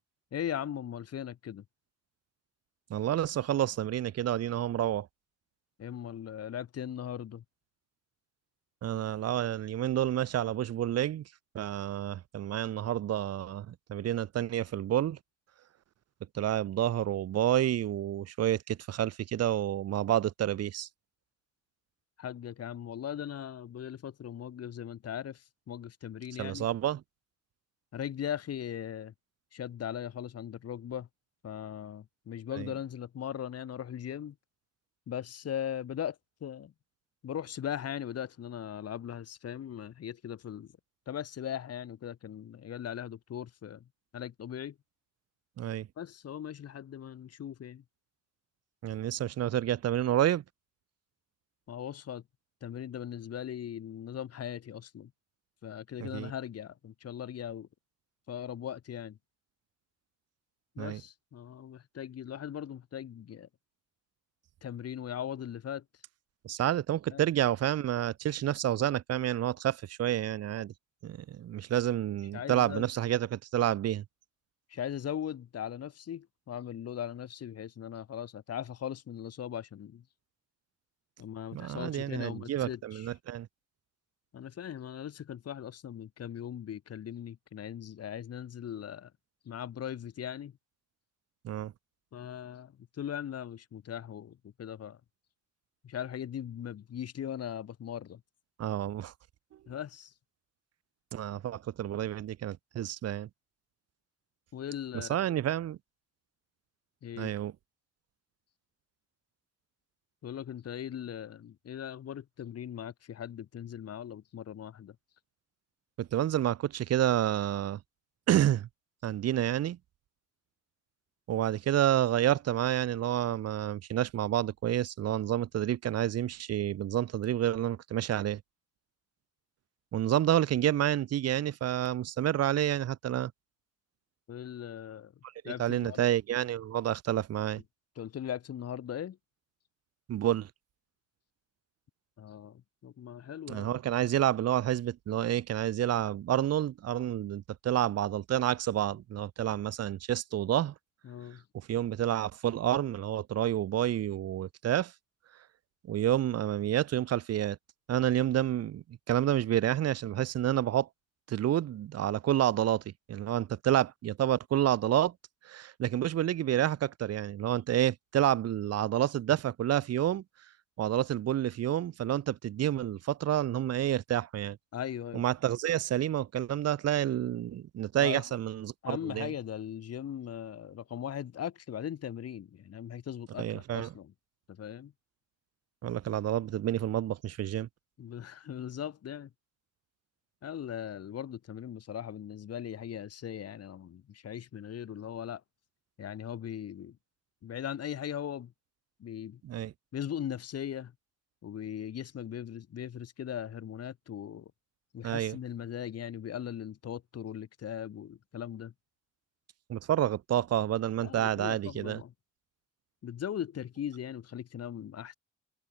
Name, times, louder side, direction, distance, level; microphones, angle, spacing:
voice 1, 0.3-1.6 5.8-7.4 22.2-26.7 27.9-29.1 29.5-31.1 31.4-34.4 35.1-36.7 37.2-40.7 41.1-43.9 44.1-44.8 46.0-47.8 51.7-52.2 52.6-55.1 55.6-57.7 58.3-59.2 60.7-63.5 64.6-65.8 67.1-67.2 72.3-72.9 74.7-80.0 81.2-83.1 84.3-89.1 89.4-90.5 92.1-95.0 95.8-98.2 99.7-100.1 104.5-105.2 107.0-107.3 110.2-114.9 134.3-135.1 135.4-136.1 138.0-139.2 142.2-143.8 151.0-151.4 174.7-175.2 178.0-178.2 178.8-184.1 184.5-184.9 188.0-189.3 190.4-195.4 196.0-197.0 197.4-198.5 199.0-199.4 199.9-200.9 201.4-204.5 204.9-208.7 211.0-212.1 213.0-215.1, left 9 dB, 55° left, 1.5 m, -39 dB
voice 2, 2.9-5.1 8.8-11.3 11.5-15.2 16.3-20.9 26.4-27.0 32.6-32.7 45.6-45.9 48.8-50.4 56.0-56.3 60.8-61.0 66.4-70.7 71.0-74.0 81.5-83.5 91.4-91.7 98.6-99.1 101.1-103.3 104.9-105.8 107.2-107.5 116.0-117.8 118.3-118.7 119.0-119.8 121.3-128.4 129.9-133.3 135.4-137.6 140.1-140.5 143.5-150.7 151.5-154.9 155.9-157.6 157.9-160.9 161.3-165.1 165.4-170.2 170.8-174.6 175.1-179.3 183.4-183.9 185.8-187.7 199.4-199.7 205.0-205.4 209.7-212.0, right 12 dB, 55° right, 0.8 m, -29 dB
cardioid pair, 90°, 30 cm